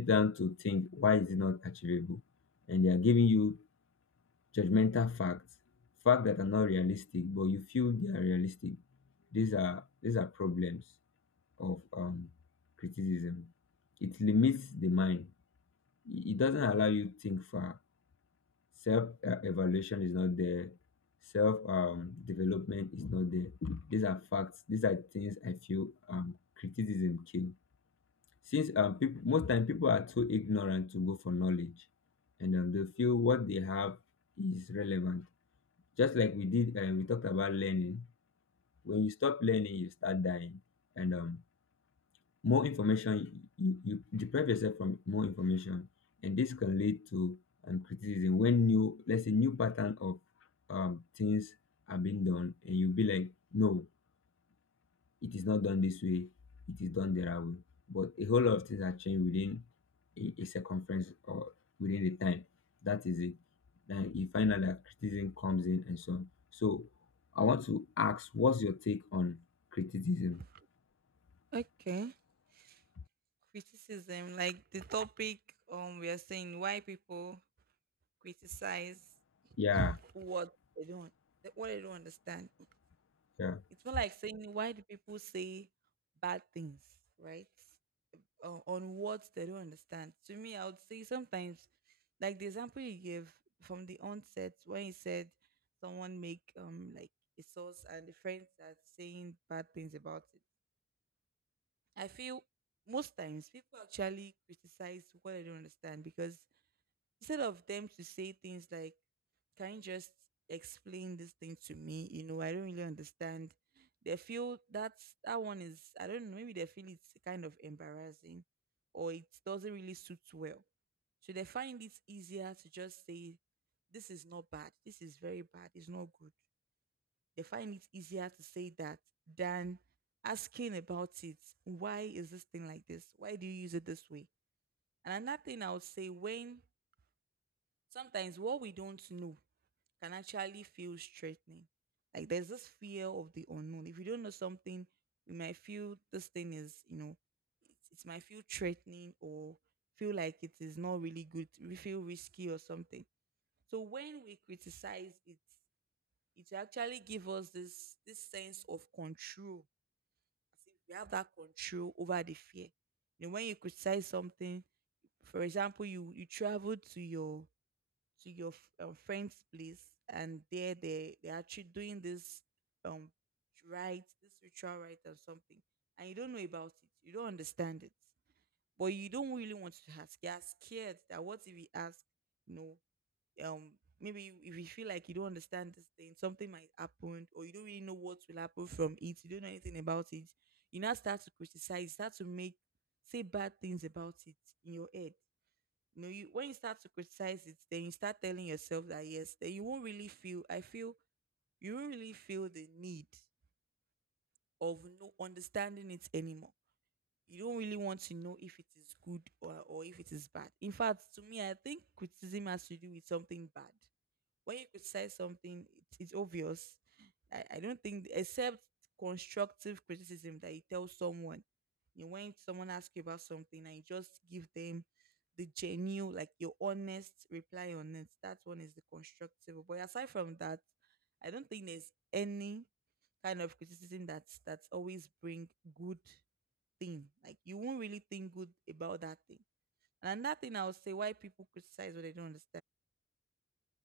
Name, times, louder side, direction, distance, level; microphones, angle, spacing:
voice 1, 0.0-2.2 2.7-3.6 4.5-5.4 6.0-8.8 9.3-10.9 11.6-12.3 12.8-13.5 14.0-15.3 16.1-17.8 18.8-20.8 21.2-27.5 28.4-31.9 32.4-34.0 34.4-35.3 36.0-38.1 38.9-40.6 41.0-41.4 42.4-45.9 46.2-47.4 47.6-50.2 50.7-51.6 51.9-53.9 55.2-56.3 56.7-57.6 57.9-59.6 60.2-61.5 61.8-62.4 62.8-63.4 63.9-66.9 67.3-69.4 69.7-70.4 79.6-79.9 83.4-83.6, left 4 dB, 75° left, 0.5 m, -32 dB
voice 2, 71.5-72.2 72.6-72.8 73.5-75.4 75.7-77.4 78.2-79.0 79.7-81.1 81.4-82.5 83.8-85.7 86.2-86.8 87.2-87.5 88.1-91.7 92.2-93.3 93.6-95.3 95.8-97.1 97.6-100.3 102.0-102.4 102.9-104.3 104.8-106.4 107.2-108.9 109.6-110.1 110.5-113.5 113.8-117.0 117.3-118.4 118.9-120.6 121.3-123.4 123.9-126.3 127.4-129.0 129.3-129.8 130.2-131.4 131.7-134.3 135.0-136.6 137.9-139.4 140.0-141.7 142.1-144.9 145.3-147.2 148.0-149.6 150.0-153.0 153.7-155.4 156.5-159.6 160.9-162.7 163.2-164.6 165.3-167.5 168.2-169.8 170.1-172.4 172.8-173.1 173.6-174.0 174.6-175.6 176.0-176.7 177.0-177.9 178.8-181.9 182.5-182.8 183.4-190.3 190.7-192.5 193.1-194.1 194.6-195.1 196.0-201.0 201.6-203.1 204.6-206.5 207.3-208.6 209.1-213.7 214.5-215.7 216.0-216.7 217.0-218.6 219.0-221.4 222.0-224.8 225.4-230.6 231.2-231.9 232.1-232.6 233.2-236.2 236.8-239.4 240.0-241.3 241.8-242.6, right 5 dB, 50° right, 0.5 m, -42 dB
head